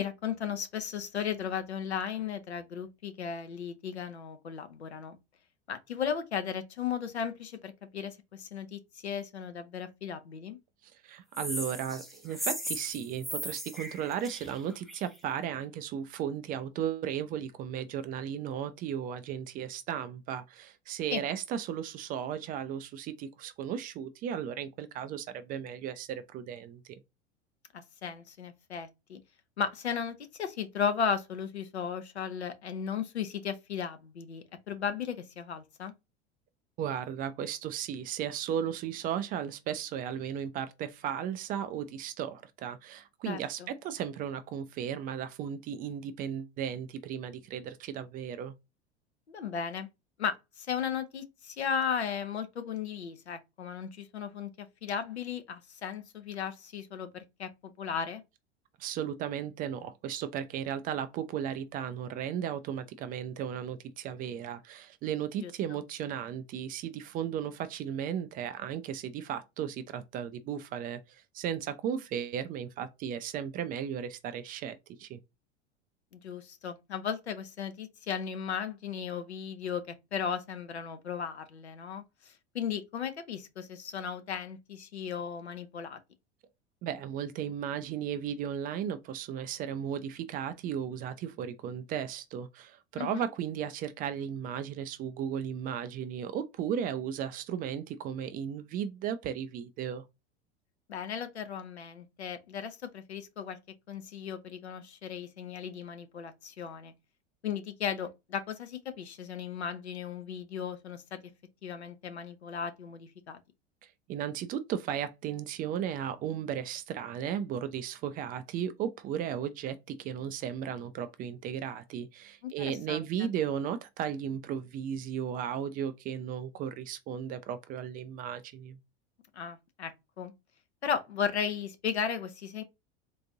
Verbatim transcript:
Mi raccontano spesso storie trovate online tra gruppi che litigano o collaborano. Ma ti volevo chiedere, c'è un modo semplice per capire se queste notizie sono davvero affidabili? Allora, in effetti sì, potresti controllare se la notizia appare anche su fonti autorevoli come giornali noti o agenzie stampa. Se Sì. resta solo su social o su siti sconosciuti, allora in quel caso sarebbe meglio essere prudenti. Ha senso, in effetti. Ma se una notizia si trova solo sui social e non sui siti affidabili, è probabile che sia falsa? Guarda, questo sì, se è solo sui social spesso è almeno in parte falsa o distorta. Quindi Certo. aspetta sempre una conferma da fonti indipendenti prima di crederci davvero. Va bene. Ma se una notizia è molto condivisa, ecco, ma non ci sono fonti affidabili, ha senso fidarsi solo perché è popolare? Assolutamente no, questo perché in realtà la popolarità non rende automaticamente una notizia vera. Le notizie Giusto. emozionanti si diffondono facilmente anche se di fatto si tratta di bufale. Senza conferme, infatti, è sempre meglio restare scettici. Giusto. A volte queste notizie hanno immagini o video che però sembrano provarle, no? Quindi come capisco se sono autentici o manipolati? Beh, molte immagini e video online possono essere modificati o usati fuori contesto. Prova Mhm. quindi a cercare l'immagine su Google Immagini oppure usa strumenti come InVid per i video. Bene, lo terrò a mente. Del resto preferisco qualche consiglio per riconoscere i segnali di manipolazione. Quindi ti chiedo, da cosa si capisce se un'immagine o un video sono stati effettivamente manipolati o modificati? Innanzitutto fai attenzione a ombre strane, bordi sfocati oppure a oggetti che non sembrano proprio integrati e nei Interessante. video nota tagli improvvisi o audio che non corrisponde proprio alle immagini. Ah, ecco. Però vorrei spiegare questi segnali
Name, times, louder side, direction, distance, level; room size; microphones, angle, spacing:
voice 1, 0.0-5.2 5.7-10.6 21.1-21.2 27.7-29.2 29.6-35.9 43.3-43.7 49.3-49.9 50.2-58.2 65.4-65.5 76.1-86.0 92.9-93.3 100.9-103.6 103.9-106.9 107.4-111.2 111.6-113.4 122.4-123.3 129.3-130.3 130.8-132.6, left 7 dB, 75° left, 0.7 m, -36 dB
voice 2, 10.8-26.8 36.8-48.5 58.8-75.2 86.8-100.0 114.1-128.8, right 9 dB, 25° right, 0.4 m, -35 dB
sound 1, 11.3-15.2, equal, ahead, 0.7 m, -37 dB
3.8 x 2.5 x 2.7 m
figure-of-eight pair, 80°, 33 cm